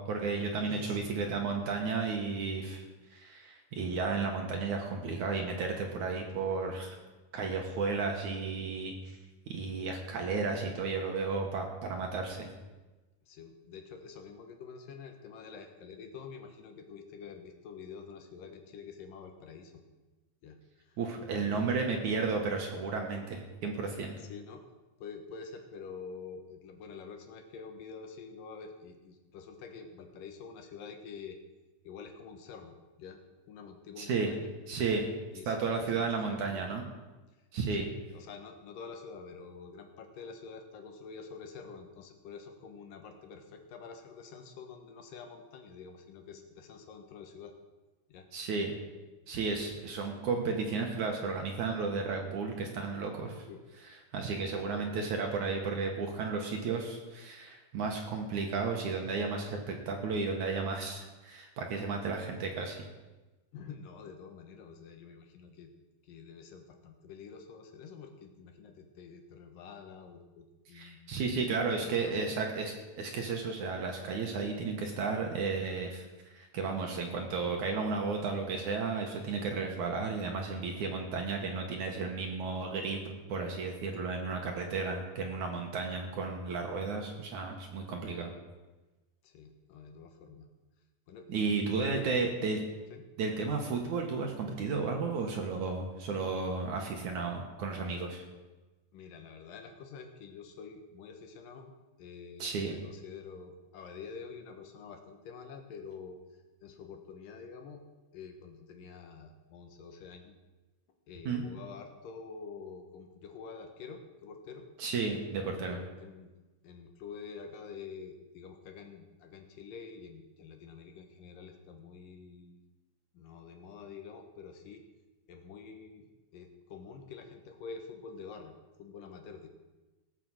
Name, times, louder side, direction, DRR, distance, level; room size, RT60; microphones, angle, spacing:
voice 1, 0.0-2.8 3.1-7.0 7.3-9.2 9.5-12.5 21.0-24.1 34.0-34.3 34.7-35.1 35.5-36.8 37.5-37.8 48.3-48.7 49.3-53.5 54.1-62.9 70.7-76.1 76.3-83.0 83.3-88.3 91.3-92.6 93.2-98.2 102.4-102.7 111.3-111.4 114.8-115.8, right 4 dB, 60° right, 2 dB, 2.2 m, -33 dB
voice 2, 0.7-1.1 13.3-19.8 20.4-21.0 21.3-21.8 24.2-24.7 25.0-31.4 31.8-33.2 33.5-34.5 35.3-35.6 35.8-36.6 37.7-47.5 48.1-48.3 53.5-53.6 54.4-55.0 63.5-65.7 66.0-71.2 71.8-72.4 89.2-90.5 91.1-92.3 92.9-93.0 98.9-101.7 102.0-106.2 106.6-107.8 108.1-110.3 111.1-114.6 115.7-116.4 116.6-122.6 123.1-124.8 125.3-126.0 126.3-129.5, left 5 dB, 65° left, 4 dB, 2.7 m, -47 dB
17.5 x 6.9 x 7.6 m, 1.2 s
omnidirectional pair, 4.8 m